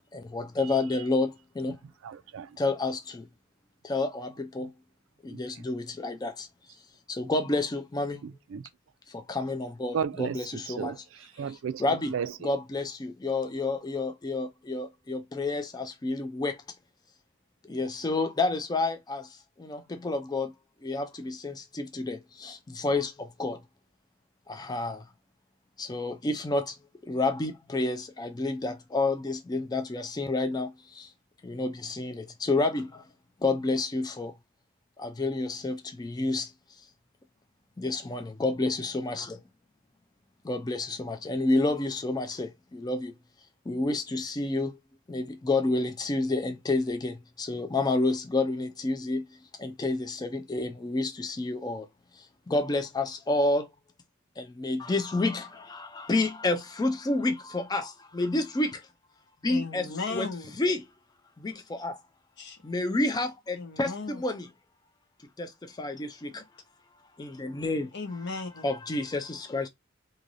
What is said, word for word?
and whatever the Lord, you know, tell us to tell our people, we just do it like that. So God bless you, Mommy, for coming on board. God bless, God bless you so, so much. God Rabbi, bless you. God bless you. Your your your your your your prayers has really worked. Yes, so that is why, as you know, people of God, we have to be sensitive to the voice of God. Aha. So if not Rabbi prayers, I believe that all this that we are seeing right now, we will not be seeing it. So Rabbi, God bless you for availing yourself to be used this morning. God bless you so much, sir. God bless you so much. And we love you so much, sir. We love you. We wish to see you, maybe God willing, Tuesday and Thursday again. So Mama Rose, God willing, Tuesday and Thursday, seven a.m. We wish to see you all. God bless us all. And may this week be a fruitful week for us. May this week be Amen. a sweat-free week for us. May we have a Amen. testimony to testify this week in the name Amen. of Jesus Christ.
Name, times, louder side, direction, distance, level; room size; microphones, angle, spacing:
voice 1, 0.1-1.3 1.6-1.7 2.6-3.2 3.9-4.7 5.4-6.3 7.2-8.2 9.3-10.9 11.8-12.1 12.4-16.5 17.7-19.2 19.7-20.5 20.8-22.2 22.4-23.1 23.4-23.6 24.5-25.0 25.8-26.6 27.1-30.7 31.4-32.9 33.4-34.3 35.0-36.4 37.8-39.4 40.5-43.1 43.7-44.7 45.1-49.2 49.6-51.8 52.5-53.6 54.4-57.9 58.1-58.7 59.4-59.9 60.1-60.3 60.6-60.8 61.4-61.9 62.7-64.4 65.4-65.5 65.8-66.1 67.2-67.9 68.6-69.7, left 2 dB, 20° left, 0.4 m, -29 dB
voice 2, 1.7-2.6 4.6-4.7 5.3-5.4 8.2-8.7 9.9-11.8 12.1-12.6, right 7 dB, 70° right, 0.3 m, -35 dB
voice 3, 59.5-60.6 62.4-62.6 63.6-64.2 66.3-66.4 67.9-68.6, left 4 dB, 55° left, 0.9 m, -36 dB
3.1 x 2.7 x 2.6 m
head